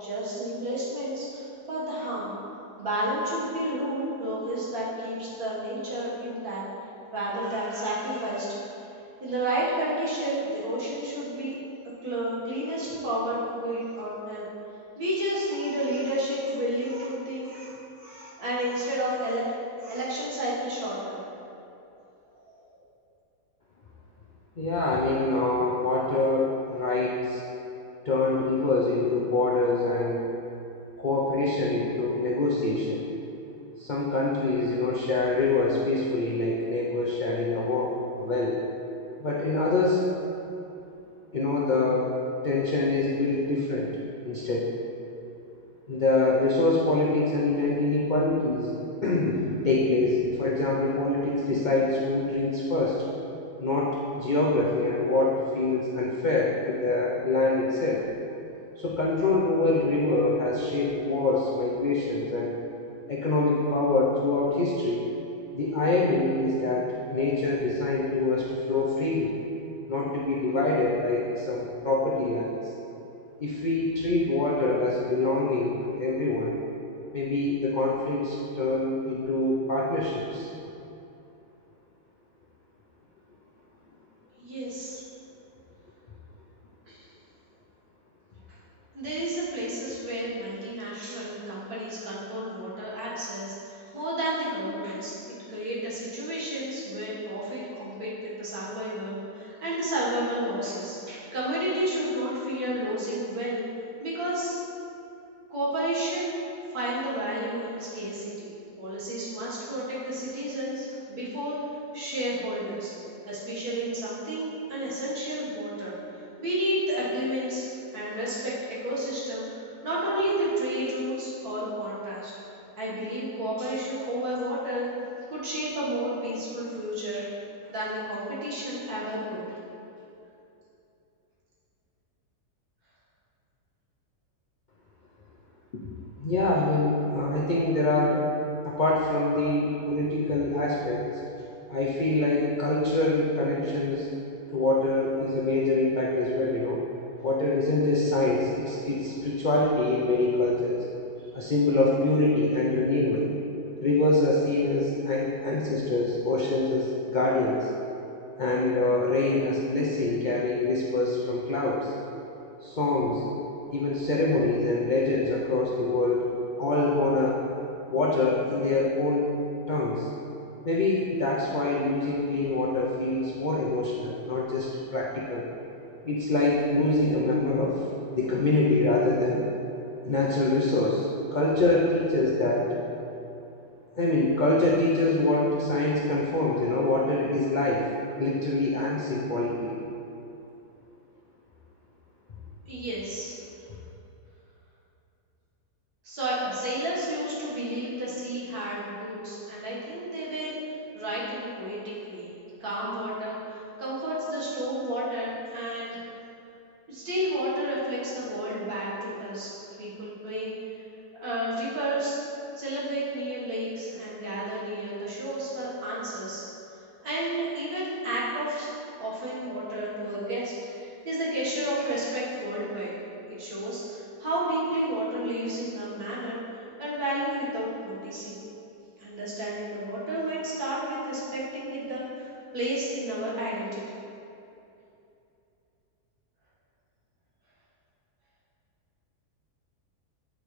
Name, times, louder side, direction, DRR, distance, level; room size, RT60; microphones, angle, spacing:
voice 1, 0.0-2.3 2.8-6.6 7.1-8.7 9.2-11.6 12.0-14.5 15.0-19.5 19.8-21.2 22.3-22.5 84.4-85.0 86.9-87.1 88.5-88.6 88.9-103.6 104.0-104.6 105.5-106.3 106.7-111.6 111.9-112.9 113.3-122.3 122.8-124.9 125.3-127.3 127.6-129.6 151.2-151.3 192.7-193.3 196.0-202.3 202.6-206.1 206.9-210.8 211.2-212.2 212.5-216.4 217.0-218.7 219.0-222.9 223.3-228.4 229.0-234.0, right 1 dB, 65° right, -7 dB, 2.0 m, -31 dB
voice 2, 24.6-27.4 28.0-30.2 31.0-33.1 33.8-38.6 39.2-40.0 41.3-42.1 42.4-43.9 44.2-44.7 45.9-53.0 53.6-53.9 54.2-58.0 58.8-62.6 63.1-65.1 65.5-69.3 69.9-72.7 73.4-76.6 77.1-80.5 136.2-138.2 138.6-141.0 141.7-144.1 144.5-146.8 147.2-150.8 151.3-153.3 153.8-157.7 158.4-161.9 162.6-163.3 163.7-166.3 166.6-167.4 167.9-169.3 169.7-170.1 170.6-175.5 176.0-177.9 178.1-179.5 180.0-182.7 183.9-187.9 188.2-189.8, left 2 dB, 75° left, -4 dB, 0.4 m, -25 dB
8.3 x 5.0 x 3.2 m, 2.8 s
omnidirectional pair, 1.7 m